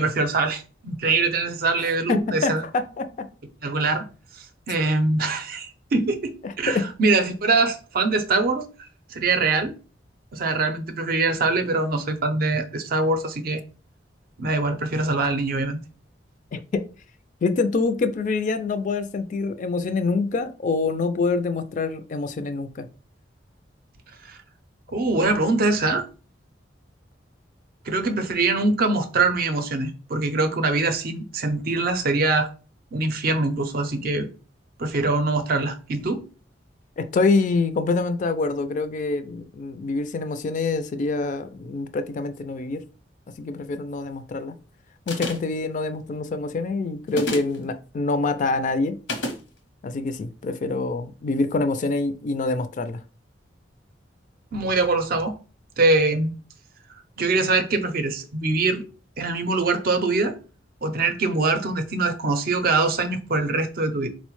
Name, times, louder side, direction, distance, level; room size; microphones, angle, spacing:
voice 1, 0.0-2.6 3.6-4.0 4.4-8.7 9.1-9.7 10.3-13.6 14.4-15.8 24.3-24.4 24.9-26.0 27.9-32.5 32.9-34.3 34.8-36.2 54.5-55.4 55.8-56.3 57.2-58.8 59.2-60.3 60.8-64.1, right 3 dB, 55° right, 0.5 m, -23 dB
voice 2, 1.8-3.0 6.4-6.9 16.5-16.8 17.4-22.9 37.0-42.8 43.4-44.5 45.1-49.0 49.8-53.0, left 3 dB, 45° left, 0.3 m, -25 dB
sound 1, 45.1-45.6 47.1-47.6 49.1-49.4, left 1 dB, 90° left, 0.8 m, -29 dB
4.0 x 2.1 x 3.0 m
head